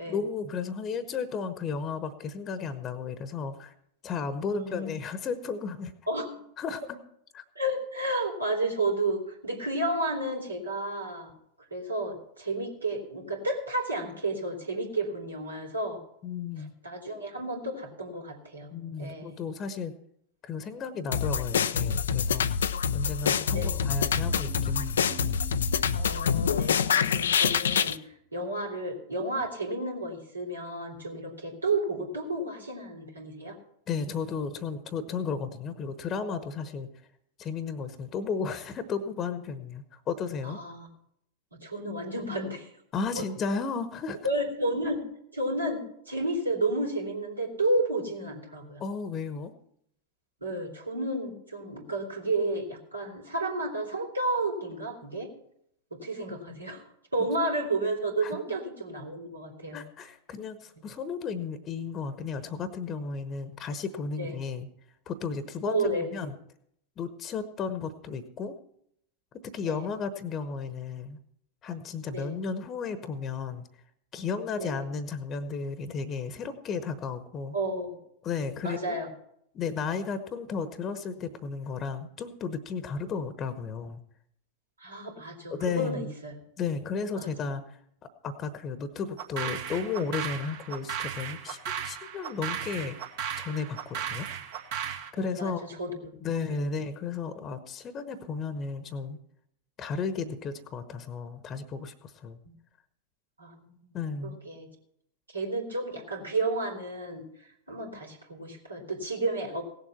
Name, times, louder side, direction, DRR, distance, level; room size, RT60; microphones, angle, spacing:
voice 1, 0.1-3.7 4.0-5.9 6.6-7.0 7.3-7.4 16.2-16.7 18.7-19.9 20.4-22.5 22.9-25.0 33.9-36.9 37.4-40.6 42.9-44.2 48.8-49.5 56.5-56.6 58.2-58.4 59.7-64.7 65.1-66.4 67.0-68.6 69.4-71.2 71.6-73.6 74.1-77.5 78.2-79.0 79.5-84.0 85.5-86.1 86.6-87.8 88.2-91.6 91.8-93.0 93.4-94.3 95.1-95.7 96.2-99.2 99.8-102.4 103.9-104.4, left 5 dB, 30° left, 12 dB, 1.0 m, -34 dB
voice 2, 4.5-4.9 6.1-6.3 7.5-11.3 11.7-16.0 16.8-19.4 23.5-23.7 25.9-33.5 40.4-40.9 41.5-42.7 43.1-43.2 44.2-45.0 45.3-48.8 50.4-55.3 55.9-56.8 57.1-59.8 64.2-64.4 65.6-66.3 69.7-69.8 72.1-72.3 74.6-74.8 77.5-78.0 78.6-79.1 84.8-86.3 87.2-87.3 95.2-96.1 96.5-96.6 103.4-103.9 104.2-104.7 105.3-107.2 107.7-109.6, right 2 dB, 80° right, 0 dB, 2.8 m, -32 dB
sound 1, 21.1-28.0, left 7 dB, 65° left, 0.5 m, -26 dB
sound 2, 23.1-27.7, right 5 dB, 30° right, 2.4 m, -44 dB
sound 3, 89.2-95.1, right 8 dB, 50° right, 1.4 m, -35 dB
17.5 x 7.3 x 5.8 m, 0.71 s
figure-of-eight pair, 90°, 0 cm